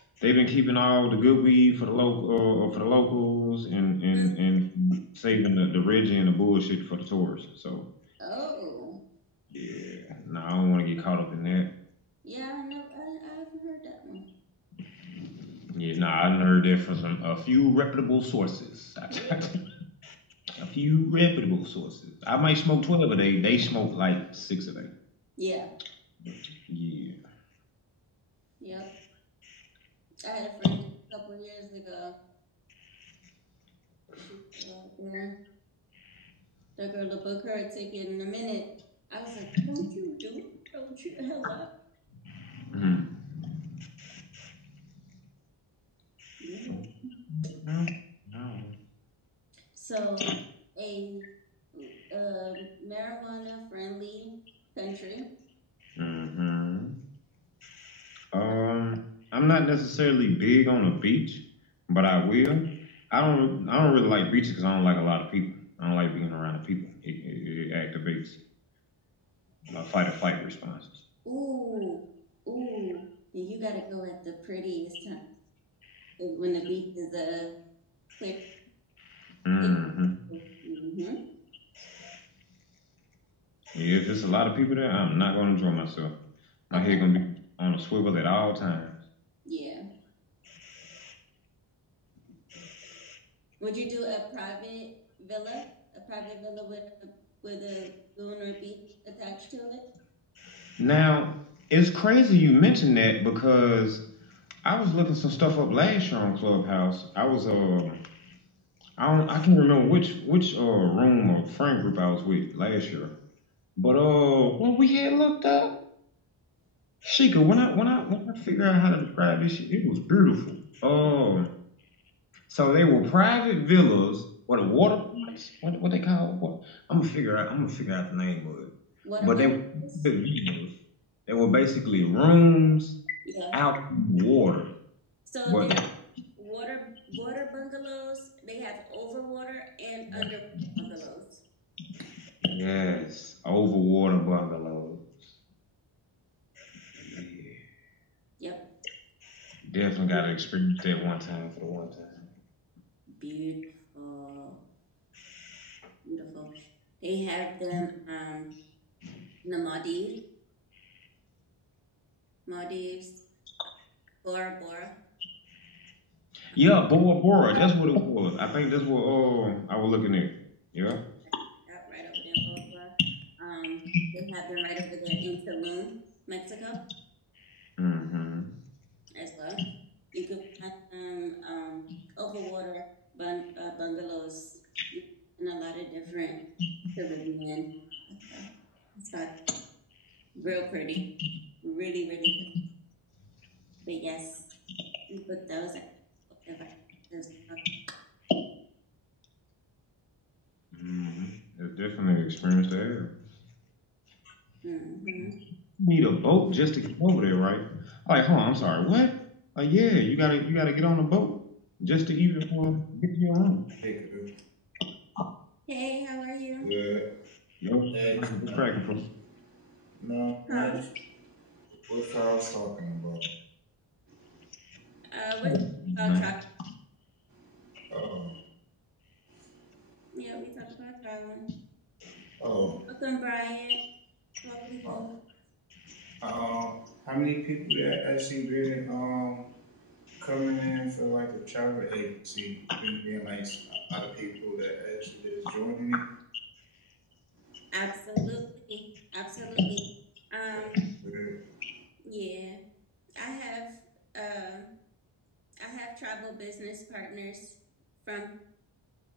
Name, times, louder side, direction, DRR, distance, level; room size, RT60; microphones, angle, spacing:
voice 1, 0.2-7.8 9.5-11.7 14.8-19.5 20.0-20.1 20.5-24.9 26.2-27.1 29.4-29.6 34.2-34.6 39.5-39.6 42.2-44.5 46.2-46.8 47.3-47.9 48.3-48.7 50.2-50.3 55.9-57.0 57.6-59.0 59.3-61.4 61.9-62.8 63.1-65.5 65.8-66.8 67.0-68.3 69.6-70.8 78.1-78.2 79.2-80.1 81.7-82.2 83.7-86.1 86.7-87.2 87.6-88.9 90.5-91.1 92.5-93.2 100.4-101.3 101.7-104.0 104.6-108.0 109.0-113.1 113.8-115.8 117.0-121.5 122.5-128.7 129.2-129.5 129.9-130.7 131.3-132.9 133.5-134.7 135.5-135.8 140.1-140.3 140.5-140.7 141.9-142.1 142.5-145.0 146.6-147.6 149.2-152.3 155.2-155.8 157.7-157.8 159.0-159.2 166.3-170.3 170.7-171.0 172.3-172.5 173.8-174.1 175.1-175.2 177.8-178.6 184.7-184.9 186.6-186.7 188.2-188.5 191.2-191.3 192.2-192.3 194.7-194.8 200.8-203.1 205.2-205.3 205.8-209.1 209.6-211.3 211.8-213.8 215.2-215.3 217.6-219.1 223.2-223.3 225.4-226.2 227.8-227.9 232.0-232.2 234.3-234.4 235.9-236.2 240.1-240.3 242.7-242.9 243.5-243.6 243.9-244.0 248.2-248.3 249.6-249.7 251.6-251.7, left 3 dB, 80° left, 5 dB, 1.1 m, -25 dB
voice 2, 8.2-9.0 12.2-14.2 19.1-19.4 25.4-25.7 28.6-28.9 30.2-30.8 31.1-32.1 34.2-35.3 36.8-38.7 39.1-40.4 40.7-41.7 46.4-46.8 47.0-47.1 47.4-47.8 49.5-50.3 50.8-51.3 51.7-54.3 54.8-55.3 71.2-72.0 72.5-73.1 73.3-75.2 76.2-77.5 78.2-78.3 79.6-79.7 80.3-81.2 86.7-86.9 89.5-89.9 93.6-94.9 95.2-95.6 95.9-97.1 97.4-97.9 98.2-98.8 99.0-99.8 121.0-121.1 129.0-129.5 129.8-129.9 133.3-133.6 135.3-135.8 136.4-140.4 140.8-141.4 148.4-148.6 150.1-150.2 153.1-153.5 153.9-154.6 156.0-156.7 157.0-158.5 159.4-160.1 162.5-163.1 164.2-164.9 167.5-167.6 171.7-172.9 173.4-173.8 174.1-175.9 176.3-176.7 179.1-179.6 180.1-181.8 182.2-182.8 183.1-184.5 184.9-185.0 185.4-186.3 186.8-187.7 188.1-188.5 189.1-189.3 190.3-191.0 191.6-192.3 193.8-194.2 195.1-195.8 196.5-196.7 197.1-197.6 204.6-205.3 215.7-216.7 220.5-220.8 225.1-225.5 226.0-226.3 230.1-231.5 232.5-232.7 233.0-233.8 234.4-235.1 247.7-248.4 248.7-248.8 249.1-249.8 250.3-250.8 252.0-252.6 253.1-253.7 254.1-254.7 255.6-257.5 258.1-258.3, right 1 dB, 25° right, 0 dB, 2.1 m, -36 dB
voice 3, 213.8-214.3 216.6-217.1 217.9-218.2 218.4-218.6 219.7-220.7 221.4-223.2 225.0-225.1 227.8-228.4 232.4-232.8 234.8-235.0 236.2-239.8 240.1-246.0 251.0-251.3, right 1 dB, 60° right, -1 dB, 2.9 m, -32 dB
18.5 x 6.5 x 2.2 m, 0.65 s
wide cardioid pair, 70°, 49 cm